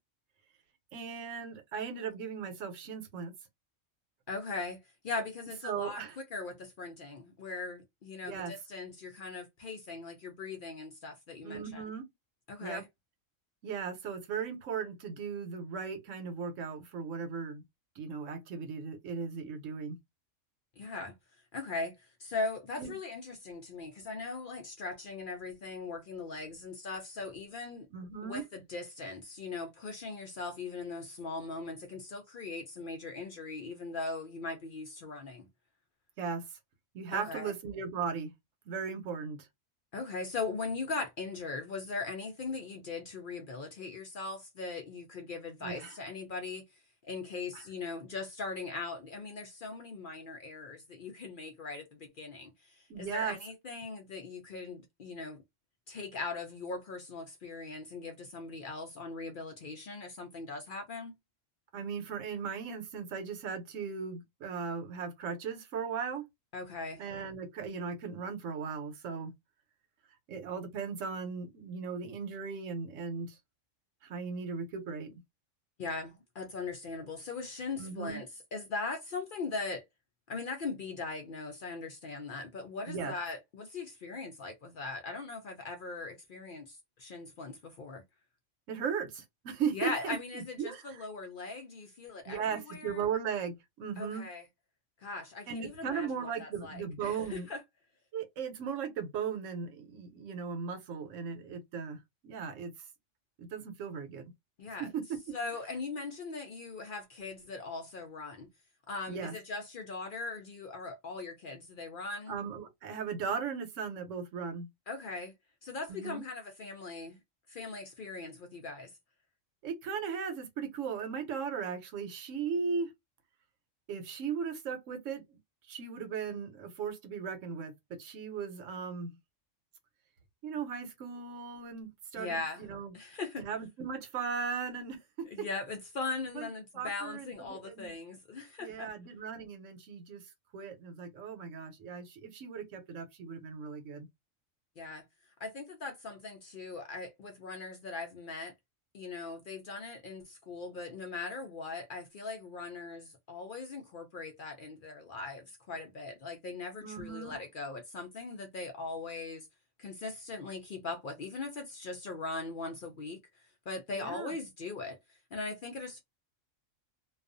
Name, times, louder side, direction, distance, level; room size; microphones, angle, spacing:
voice 1, 0.9-3.3 5.6-6.2 8.2-8.5 11.4-12.1 12.6-12.8 13.6-17.6 18.0-20.0 22.8-23.0 27.9-28.4 36.2-36.4 36.9-38.3 38.7-39.4 45.6-45.9 47.5-47.6 52.9-53.4 61.7-66.2 67.0-69.3 70.3-73.4 74.0-75.1 77.8-78.2 82.9-83.1 88.7-90.2 90.6-91.1 92.3-94.3 95.5-97.5 98.1-102.7 103.4-104.3 104.8-105.0 109.1-109.3 112.3-114.7 115.9-116.2 119.6-122.9 123.9-125.2 125.7-129.1 130.4-132.9 133.4-135.0 136.3-136.5 136.7-137.9 138.6-140.2 140.5-144.1 156.8-157.4 163.9-164.3, right 6 dB, 80° right, 1.0 m, -37 dB
voice 2, 4.3-11.8 12.5-12.9 20.8-21.1 21.5-27.9 28.2-35.5 37.1-37.5 39.9-46.6 47.0-55.4 55.9-61.1 66.5-67.0 75.8-79.8 80.3-88.0 89.7-93.1 94.0-94.4 95.0-97.6 104.6-104.9 105.3-108.5 108.9-112.4 114.9-115.3 115.6-117.2 117.5-118.9 132.2-132.6 132.9-133.4 135.3-138.9 144.8-145.0 145.4-148.5 148.9-159.5 159.8-166.0, left 3 dB, 60° left, 0.6 m, -40 dB
2.3 x 2.3 x 2.4 m
omnidirectional pair, 1.3 m